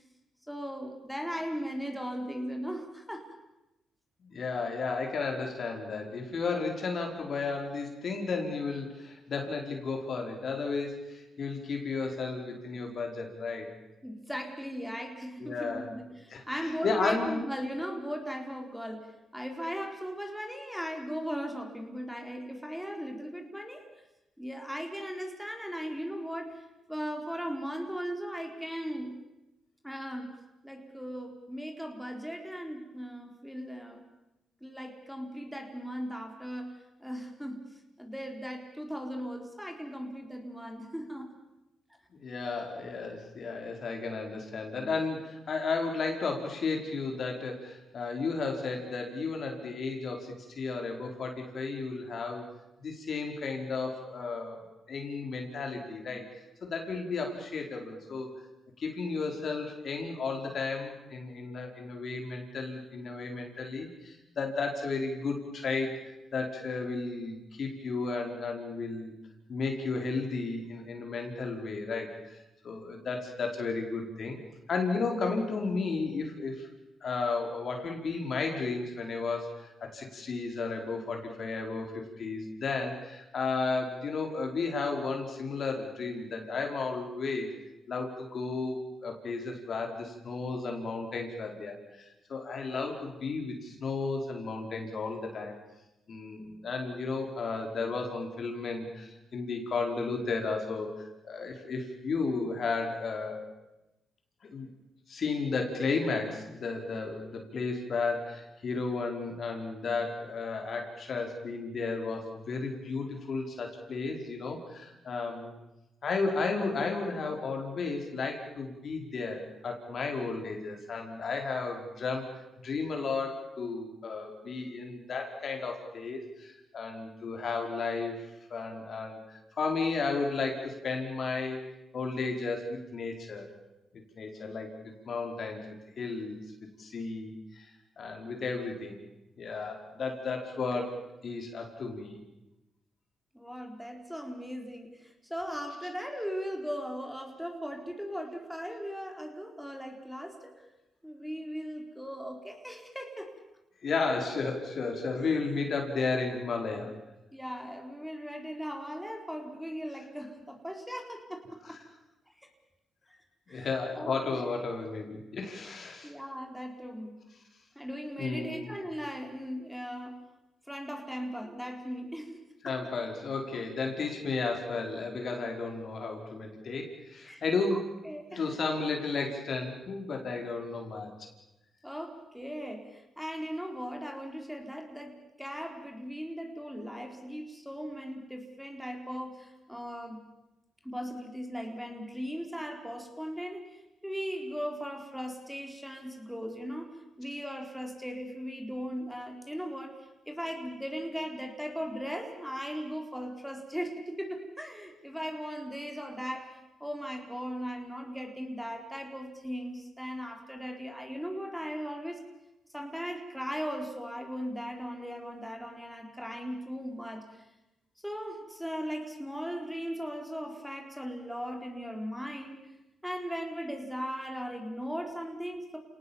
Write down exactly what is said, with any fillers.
So then I manage all things, you know. Yeah, yeah, I can understand that. If you are rich enough to buy all these things, then you will definitely go for it. Otherwise, you will keep yourself within your budget, right? Exactly. I Yeah, I'm both yeah, type I'm. of girl, you know, both type of girl. If I have so much money, I go for a shopping. But I, I if I have little bit money, yeah, I can understand. And I, you know what, for, for a month also, I can uh, like uh, make a budget and uh, feel uh, like complete that month after uh, that that two thousand also I can complete that month. Yeah, yes, yeah, yes, I can understand that. And I, I would like to appreciate you that uh, uh, you have said that even at the age of sixty or above forty-five, you will have the same kind of uh, young mentality, right? So that will be appreciable. So keeping yourself young all the time in in a, in a way mental in a way mentally, that that's a very good trait that uh, will keep you and and will make you healthy in in a mental way, right? So that's that's a very good thing. And you know, coming to me, if if uh, what will be my dreams when I was at sixties or above forty-five, above fifties, then uh, you know, uh, we have one similar dream that I am always love to go uh, places where the snows and mountains were there. So I love to be with snows and mountains all the time. Mm, and you know, uh, there was one film in Hindi called Lutera. So uh, if if you had uh, seen the climax, the the the place where hero and and that uh, actress been there was very beautiful such place, you know. um I, w- I, w- I would have always liked to be there at my old ages, and I have dream dream a lot to uh, be in that kind of place and to have life. And and for me, I would like to spend my old ages with nature, with nature, like with mountains, with hills, with sea, and with everything. Yeah, that that's what is up to me. Wow, that's so amazing. So after that, we will go after forty to forty-five. We are ago, uh, like last, we will go. Okay. Yeah, sure, sure, sure. We will meet up there in Himalaya. Yeah, we will wait in Himalaya for doing it like tapasya. Yeah, whatever, Okay. whatever maybe. Yeah, that um, doing meditation Hmm. in, a- in uh, front of temple. That's me. Samples. Okay, then teach me as well uh, because I don't know how to meditate. I do Okay. to some little extent, but I don't know much. Okay. And you know what? I want to share that the gap between the two lives gives so many different type of uh, possibilities. Like when dreams are postponed, we go for frustrations grows, you know. We are frustrated if we don't uh, you know what, if I didn't get that type of dress, I'll go for frustrated. You know, if I want this or that, oh my god, I'm not getting that type of things, then after that, yeah, you know what, I always sometimes I cry also. I want that only, I want that only, and I'm crying too much. So, so like small dreams also affects a lot in your mind, and when we desire or ignore something, so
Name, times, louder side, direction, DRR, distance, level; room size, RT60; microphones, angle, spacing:
voice 1, 0.5-3.3 14.0-19.0 19.3-23.8 24.4-29.2 29.8-34.0 34.6-37.7 38.0-41.3 143.3-150.5 151.0-153.3 156.7-156.8 157.3-161.4 161.7-161.8 162.4-162.5 163.1-163.2 163.5-164.4 166.0-167.2 167.8-170.2 170.7-172.4 173.5-173.6 177.2-177.4 177.7-178.4 181.8-190.2 190.8-196.9 197.2-212.2 212.7-217.2 218.0-222.7 223.0-225.8, equal, ahead, 2 dB, 4.5 m, -38 dB
voice 2, 4.2-13.7 15.4-15.9 16.3-17.4 42.1-52.4 52.8-54.6 54.9-56.3 56.6-58.3 58.8-66.0 66.3-69.1 69.5-74.4 74.7-76.7 77.0-87.5 87.9-95.6 96.1-103.5 104.5-104.7 105.1-115.5 116.0-122.3 122.6-128.2 128.5-131.6 131.9-133.4 134.2-134.7 135.1-135.6 136.0-136.4 136.8-137.7 138.0-139.0 139.4-140.9 141.2-142.2 153.8-156.9 161.7-161.8 163.5-166.1 168.2-168.7 172.6-177.9 178.3-181.3, left 4 dB, 60° left, 2 dB, 4.9 m, -33 dB
29.0 x 19.0 x 7.4 m, 0.95 s
cardioid pair, 70°, 0 cm